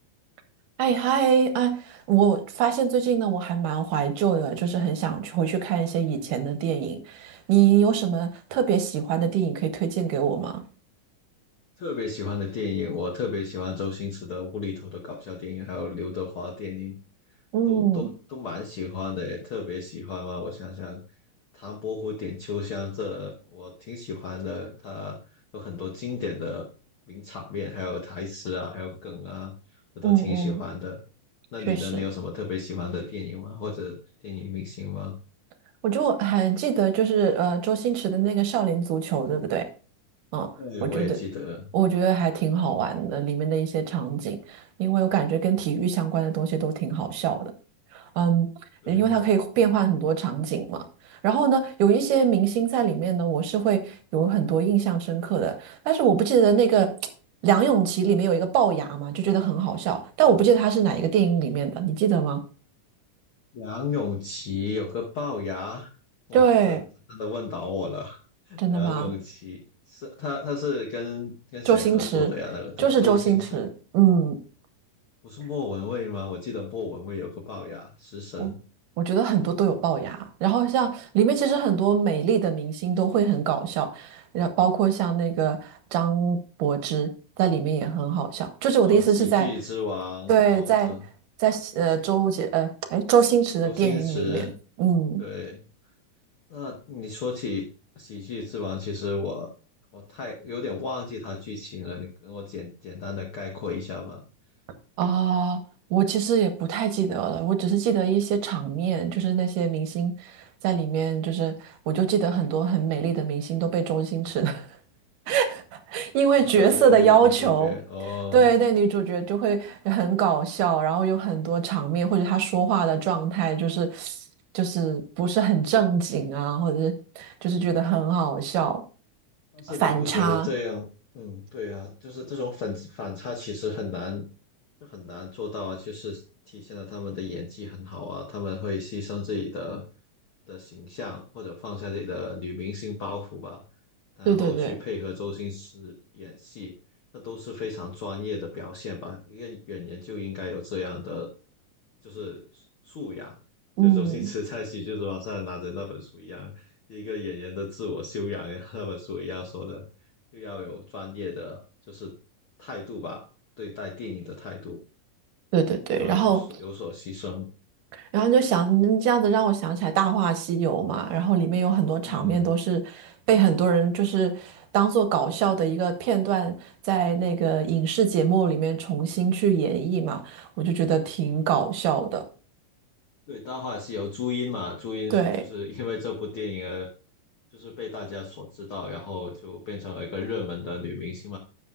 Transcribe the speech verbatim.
哎嗨啊！我发现最近呢，我还蛮怀旧的，就是很想去回去看一些以前的电影。你有什么特别喜欢的电影可以推荐给我吗？特别喜欢的电影，我特别喜欢周星驰的无厘头的搞笑电影，还有刘德华的电影，都都嗯，都蛮喜欢的耶。特别喜欢吗？我想想，《唐伯虎点秋香》这我挺喜欢的，它有很多经典的名场面，还有台词啊，还有梗啊，我都挺喜嗯嗯，欢的。那你呢？你有确实。什么特别喜欢的电影吗？或者电影明星吗？我就还记得，就是呃，周星驰的那个《少林足球》，对不对？嗯，对，我也我觉得，记得。我觉得还挺好玩的，里面的一些场景，因为我感觉跟体育相关的东西都挺好笑的。嗯，因为它对。可以变换很多场景嘛。然后呢，有一些明星在里面呢，我是会有很多印象深刻的。但是我不记得那个梁咏琪里面有一个龅牙嘛，就觉得很好笑。但我不记得他是哪一个电影里面的，你记得吗？梁咏琪有个龅牙，哇，这对，真的问倒我了。真的梁咏吗？琪是他，他是跟跟周谁星驰合作的呀？那个周就是周周星驰星驰，嗯。不是莫文蔚吗？我记得莫文蔚有个龅牙，食我神。我觉得很多都有龅牙，然后像里面其实很多美丽的明星都会很搞笑，然后包括像那个张柏芝在里面也很好笑。就是我的意哦，思是在，喜剧之王对，在赵晨，在呃周杰呃哎周星驰的周星电影里面，驰，嗯对。那你说起喜剧之王，其实我我太有点忘记它剧情了，你跟我简简单的概括一下吗？啊，我其实也不太记得了，我只是记得一些场面，就是那些明星在里面，就是我就记得很多很美丽的明星都被周星驰因为角色的女女主要求，角哦。对对，女主角就会很搞笑，然后有很多场面，或者她说话的状态就是就是不是很正经啊，或者是就是觉得很好笑，但是你反不觉得差。这样？嗯，对啊，就是这种反反差其实很难很难做到啊，就是体现了他们的演技很好啊，他们会牺牲自己的的形象，或者放下自己的女明星包袱吧，对然后去对对，配合周星驰演戏，那都是非常专业的表现吧。一个演员就应该有这样的就是素养，就周星嗯。驰在喜剧之王上拿着那本书一样。一个演员的自我修养，那本书一样说的，就要有专业的就是态度吧，对待电影的态度，对对对，然要有后有所牺牲。然后就想嗯这样子让我想起来《大话西游》嘛，然后里面有很多场面都嗯，是被很多人就是当做搞笑的一个片段，在那个影视节目里面重新去演绎嘛，我就觉得挺搞笑的。对，《大话西游》朱茵嘛，朱茵就对，是因为这部电影而就是被大家所知道，然后就变成了一个热门的女明星嘛。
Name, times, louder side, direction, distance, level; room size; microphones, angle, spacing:
voice 1, 0.8-10.6 17.5-18.1 30.0-30.6 31.7-32.1 35.8-39.7 40.3-40.5 40.8-41.2 41.7-47.5 47.9-48.5 48.9-50.8 51.1-56.9 57.4-62.4 66.3-66.8 68.6-69.1 71.7-72.3 72.8-74.4 78.4-78.5 79.0-87.1 87.4-89.5 90.3-91.0 91.4-94.4 94.8-95.2 105.0-105.6 105.9-110.4 110.6-114.7 115.3-117.7 118.3-124.2 124.5-128.8 129.8-130.5 144.3-144.8 153.8-154.3 165.5-166.4 167.9-182.2 185.1-185.4, right 8 dB, 75° right, 2.4 m, -23 dB
voice 2, 11.8-17.0 17.7-21.0 21.5-26.6 27.1-31.0 31.5-35.1 40.6-41.7 48.8-49.2 63.5-65.9 66.3-66.8 67.1-68.2 68.5-73.6 75.2-78.6 88.8-91.0 93.6-94.5 95.2-95.6 96.5-97.7 97.9-99.5 99.9-104.2 116.4-118.5 129.5-130.9 131.1-134.2 134.8-139.8 140.5-143.6 144.2-146.8 147.1-151.3 152.0-153.4 153.8-159.8 160.3-161.6 161.9-162.1 162.6-163.2 163.6-164.8 165.9-167.5 172.0-172.5 183.3-186.9 187.5-191.4, left 5 dB, 70° left, 1.3 m, -34 dB
12.0 x 8.0 x 2.4 m
omnidirectional pair, 3.9 m